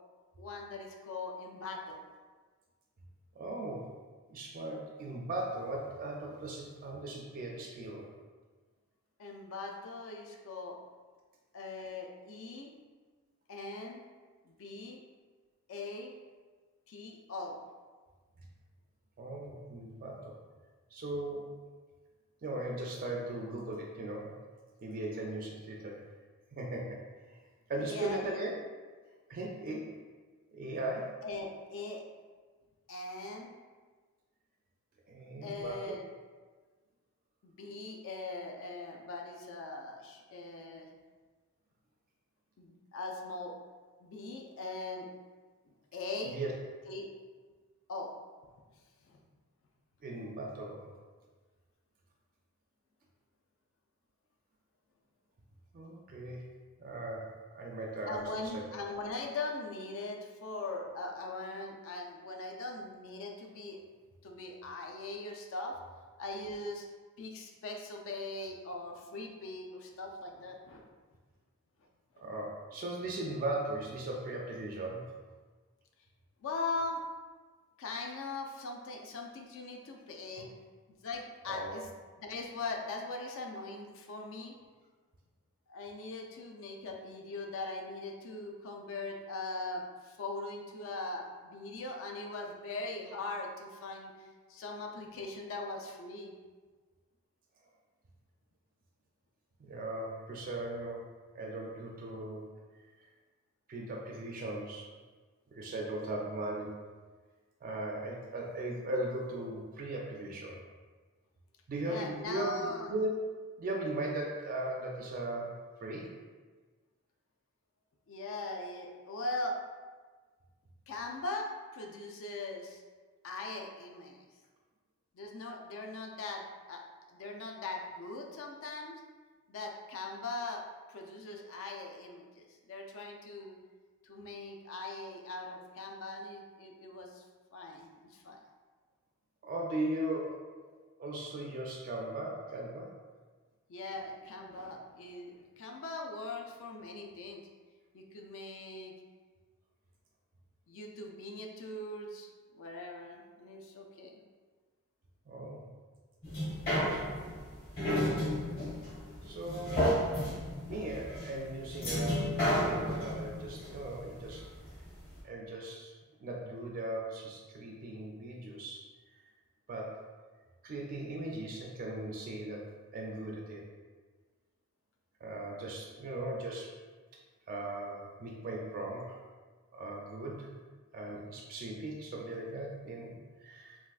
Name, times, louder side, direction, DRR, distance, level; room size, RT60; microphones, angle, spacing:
voice 1, 0.4-2.0 9.2-10.8 11.5-12.7 13.5-14.0 14.4-15.0 15.7-16.1 16.9-17.6 27.8-28.4 31.2-32.0 32.9-33.5 35.4-36.1 37.4-40.9 42.6-43.6 44.0-45.1 45.7-46.4 46.9-47.1 47.9-48.1 49.0-49.2 58.1-63.8 64.2-65.8 66.2-66.9 67.2-70.8 72.1-72.2 76.4-77.0 77.8-80.5 81.0-81.9 82.2-84.5 85.7-96.3 111.9-112.9 118.1-119.6 120.9-122.8 123.2-124.2 125.1-126.8 127.1-128.9 129.5-130.6 130.9-133.6 134.0-137.3 137.5-138.4 143.7-147.4 147.9-148.9 150.7-154.2, left 2 dB, 60° left, 2 dB, 0.4 m, -41 dB
voice 2, 3.4-3.9 4.3-8.1 19.2-20.3 20.9-21.6 22.4-24.4 24.8-26.0 26.5-27.0 27.7-28.5 29.3-29.9 30.5-31.1 35.1-36.0 46.3-46.5 50.0-50.9 55.7-56.4 56.8-57.3 57.5-58.5 72.2-75.1 80.3-80.4 81.5-81.8 99.6-101.1 101.3-102.5 103.7-104.9 105.5-106.8 107.6-110.6 111.7-113.3 113.6-116.1 139.4-140.4 141.0-142.9 155.3-155.7 156.7-157.1 159.2-159.9 160.7-164.5 165.2-165.9 166.2-168.8 169.7-170.0 170.6-172.6 172.9-173.6 175.2-176.7 177.5-179.2 179.7-180.6 180.9-183.8, right 1 dB, 40° right, -1 dB, 0.3 m, -38 dB
sound 1, 156.2-164.7 165.2-165.3, equal, 45° left, 1.1 m, -33 dB
3.4 x 2.4 x 2.3 m, 1.4 s
head